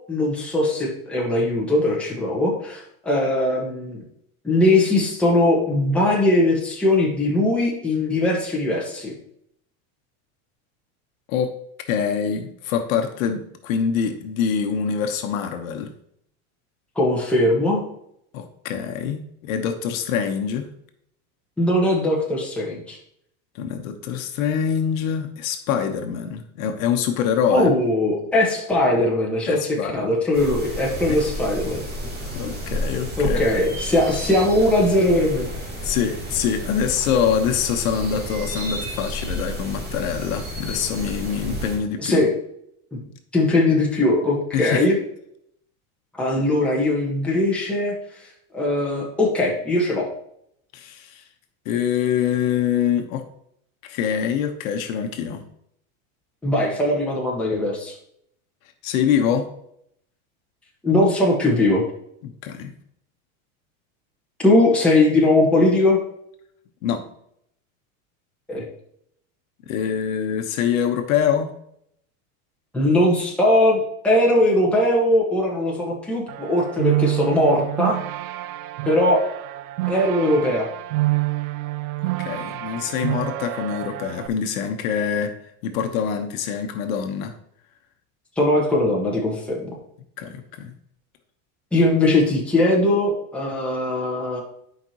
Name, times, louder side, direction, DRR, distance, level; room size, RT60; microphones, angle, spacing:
voice 1, 0.1-4.0 4.4-9.1 16.9-17.8 21.6-23.0 27.5-31.8 33.2-35.5 42.0-42.3 42.9-43.0 43.3-45.0 46.2-47.9 48.5-50.1 56.4-57.9 60.8-61.8 64.4-66.0 68.5-68.6 72.7-78.0 78.8-79.2 79.9-80.7 88.4-89.7 91.7-94.4, left 1 dB, 5° left, -4 dB, 1.5 m, -20 dB
voice 2, 11.9-15.9 18.3-20.6 23.5-27.7 29.5-30.1 31.1-31.2 32.3-33.4 35.8-42.2 44.5-44.9 50.7-51.2 51.6-53.2 53.9-55.4 58.8-59.5 62.2-62.7 66.8-67.0 69.6-71.5 82.2-85.3 85.6-87.3 90.2-90.7, left 8 dB, 70° left, 6 dB, 1.1 m, -25 dB
sound 1, 30.3-41.8, equal, 30° right, 3.1 m, -31 dB
sound 2, 76.3-84.3, right 18 dB, 90° right, 0.6 m, -27 dB
11.0 x 5.2 x 3.0 m, 0.72 s
supercardioid pair, 160°, 42 cm